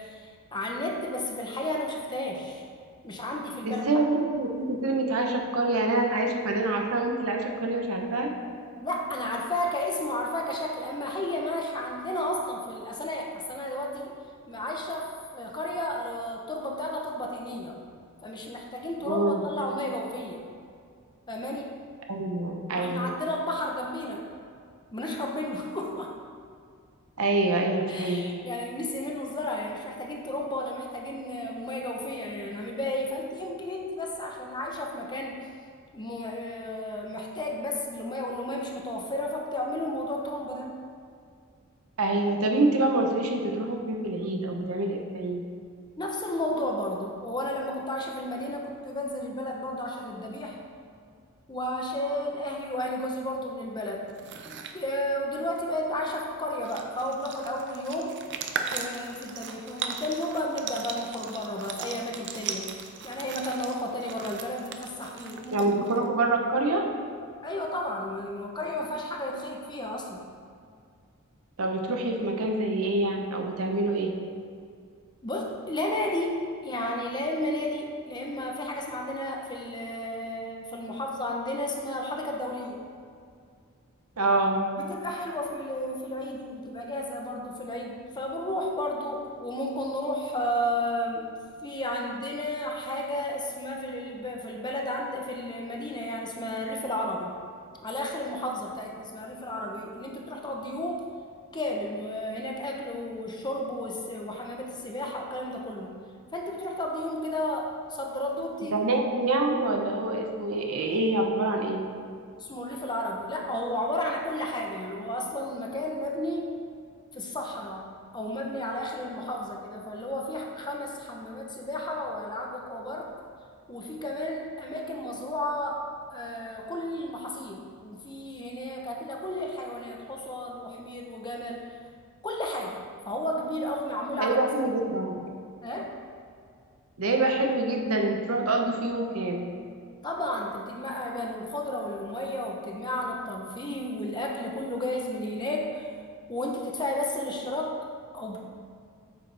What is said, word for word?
على النت، بس في الحقيقه انا ما شفتهاش، مش عندي في البلد ازاي حتى. ممكن كلمة عايشة في قرية؟ يعني انا عايشة في مدينة عارفاها وانت اللي عايشة في قرية مش عارفاها؟ لا انا عارفاها كاسم وعارفاها كشكل، اما هي مش عندنا اصلا في الاسلاك. اصل انا دلوقتي عايشه في قريه التربه بتاعتها تربه طينيه، فمش محتاجين تربه اه. تطلع ميه جوفيه، فاهماني؟ ايوه واحنا ايوه. عندنا البحر جنبينا بنشرب منه. ايوه ايوه فهمت. يعني بنسقي منه الزرع، يعني مش محتاجين تربه ولا محتاجين ميه جوفيه، يعني هنعمل بيها ايه؟ فانت يمكن انت بس عشان عايشه في مكان م- آه، محتاج بس للميه، والميه مش متوفره، فبتعملوا موضوع التربه ده. ايوه طب انت بقى ما قلتليش انت بتروحوا فين في العيد او بتعملي ايه في العيد؟ نفس الموضوع برضه. هو انا لما كنت عايشه في المدينه كنت بنزل البلد برضه عشان الذبيح، وعشان اهلي واهل جوزي برضه من البلد. آه، ودلوقتي بقيت عايشه في القريه بقى، فهو باخد اول يوم آه، في الذبيح، وتاني يوم بقى بنبدا بقى نخرج بره بقى في اي اماكن تانيه، يعني اي مكان نروحه تاني بره البلد نتفسح فيه يعني ممكن. بتخرجوا بره القرية؟ ايوه طبعا، ما القريه ما فيهاش حاجه يتخرج فيها اصلا. طب بتروحي في مكان زي ايه يعني او بتعملوا ايه؟ بص، لا نادي، يعني لا اما نادي، لا اما في حاجه اسمها عندنا في ال- في المحافظه عندنا اسمها الحديقه الدوليه، اه. بتبقى حلوه في ال- في العيد، وبتبقى جاهزه برضو في العيد، فبنروح برضو. وممكن نروح آه، في عندنا حاجه اسمها في الب- في البلد، عند في المدينه يعني اسمها الريف العربي، على اخر المحافظه بتاعتنا اسمها الريف العربي، اللي انت بتروح تقضي يوم كامل آه، هناك، اكل وشرب والس- وحمامات السباحه والكلام ده كله. فانت بتروح تقضي يوم كده صد رد ده وبتيجي. نادي يعني ولا هو اسمه ايه؟ ايه عبارة عن ايه؟ اسمه الريف العربي، لا هو عباره عن كل حاجه، يعني هو اصلا مكان مبني في الصحراء او مبني على اخر المحافظه كده، فاللي هو فيه خمس حمامات سباحه والعاب اكوا بارك، وفي كمان اماكن مزروعه آه، كل المحاصيل، وفي هناك هتلاقي كل الحيوانات، حصان وحمير وجمل، كل حاجه، فهو كبير قوي معمول ده على يبقى حلو مساحه. جدا. ها؟ ده يبقى حلو جدا تروح تقضي فيه يوم كامل. طبعا انت بتجمع بين الخضره والميه، وبتجمع عن الترفيه والاكل كله جاهز من هناك، وانت بتدفعي بس الاشتراك او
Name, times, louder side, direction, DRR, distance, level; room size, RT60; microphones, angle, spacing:
voice 1, 0.0-2.6 3.0-4.0 8.8-14.1 14.5-17.8 18.2-20.4 21.3-21.8 22.7-24.2 24.9-26.1 27.9-35.4 35.9-40.7 46.0-50.6 51.5-54.0 54.4-58.2 58.7-62.7 63.0-65.8 67.4-70.2 75.2-82.8 84.8-91.2 91.6-97.3 97.8-101.0 101.5-105.9 106.3-108.8 112.4-116.5 117.1-117.8 118.1-123.1 123.7-125.8 126.1-131.6 132.2-132.8 133.0-134.4 135.6-135.9 140.0-145.9 146.3-147.7 148.1-148.4, left 1 dB, 20° left, 0 dB, 0.9 m, -32 dB
voice 2, 3.6-8.3 19.1-19.4 22.1-23.1 27.2-28.2 42.0-45.4 65.5-66.9 71.6-74.1 84.2-84.6 108.7-111.8 134.2-135.1 137.0-139.5, right 2 dB, 85° right, 2 dB, 0.9 m, -26 dB
Playing with Stones, 54.1-54.8 56.2-56.3 56.5-66.1, right 6 dB, 55° right, 0.6 m, -38 dB
9.0 x 6.5 x 3.4 m, 2.2 s
head